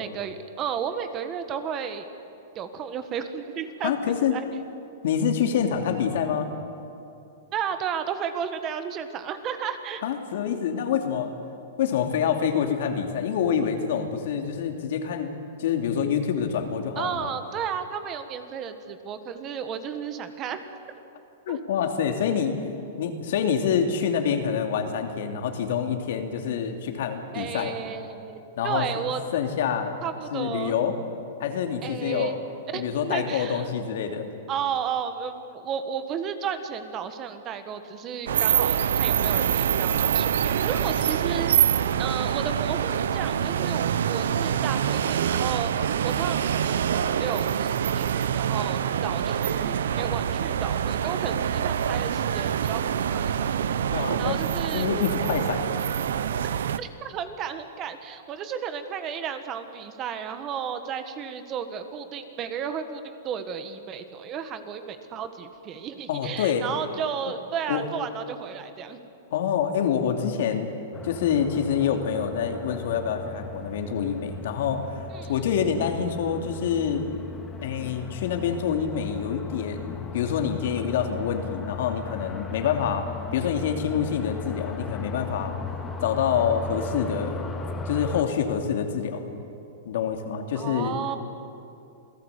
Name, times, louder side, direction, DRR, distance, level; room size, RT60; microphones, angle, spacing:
voice 1, 0.0-2.0 2.5-4.4 7.5-10.0 16.9-20.7 21.5-21.6 27.3-29.2 30.0-30.7 31.8-32.4 32.7-33.7 34.5-41.6 42.0-53.6 53.9-54.9 56.8-69.0 75.1-75.3 90.5-91.2, right 7 dB, 30° right, 9 dB, 1.6 m, -33 dB
voice 2, 3.8-4.3 5.0-6.5 10.0-11.3 11.8-17.3 21.5-22.6 23.0-27.7 28.6-28.9 29.3-29.9 30.3-31.0 31.4-32.3 32.7-34.3 53.9-54.4 54.7-55.6 66.1-66.7 67.7-67.9 69.3-70.7 71.0-75.0 75.3-77.1 77.6-85.6 86.0-87.5 87.9-89.2 89.8-91.0, left 7 dB, 65° left, 5 dB, 2.8 m, -26 dB
sound 1, 38.3-56.8, right 8 dB, 80° right, 0.9 m, -25 dB
sound 2, 70.9-88.2, left 4 dB, 15° left, 1.9 m, -37 dB
28.0 x 17.5 x 8.4 m, 2.7 s
hypercardioid pair, 145°, 0 cm